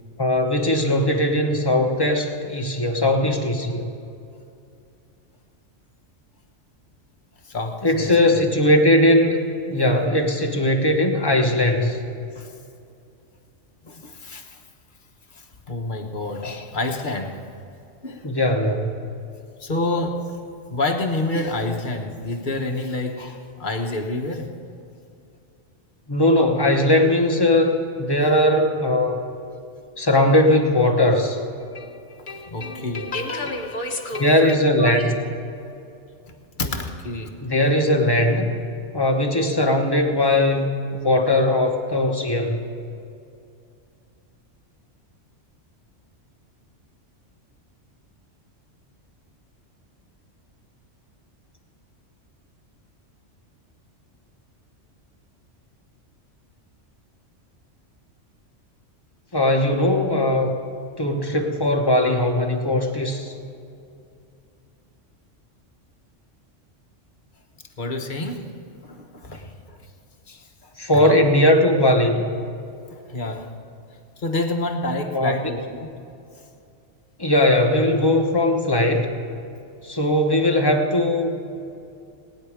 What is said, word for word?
uh, which is located in Southeast Asia, Southeast Asia. Southeast It's uh, Asia. situated in yeah, it's situated in Iceland. Oh my God, Iceland. Yeah, yeah. So why they named it Iceland? Is there any like ice everywhere? No, no. Iceland means uh, there are uh, surrounded with waters. Okay, Incoming voice call There is a from land. okay, There is a land uh, which is surrounded by water of the ocean. Uh, you know, uh, to trip for Bali, how many cost is? what are you saying? For Hello. India to Bali? Yeah. So there's the one direct Uh, flight we- also, right? yeah, yeah. We will go from flight, so we will have to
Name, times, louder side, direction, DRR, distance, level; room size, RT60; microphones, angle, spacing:
voice 1, 0.2-3.9 7.8-9.4 9.7-12.0 18.2-19.0 26.1-29.2 30.0-31.4 34.2-35.2 37.4-38.5 38.9-40.7 41.0-42.6 59.3-60.5 61.0-63.3 70.8-72.3 75.1-75.3 77.2-79.1 79.9-81.4, left 1 dB, 20° left, 2 dB, 1.1 m, -19 dB
voice 2, 7.4-8.4 12.3-12.5 13.8-14.6 15.3-17.5 18.0-18.3 19.6-20.4 20.7-24.6 28.2-28.3 31.5-35.1 36.3-37.3 67.8-68.4 68.8-69.8 70.3-71.2 72.9-73.6 74.2-76.0, left 2 dB, 45° left, 3 dB, 1.2 m, -29 dB
19.5 x 9.4 x 5.0 m, 2.5 s
omnidirectional pair, 1.3 m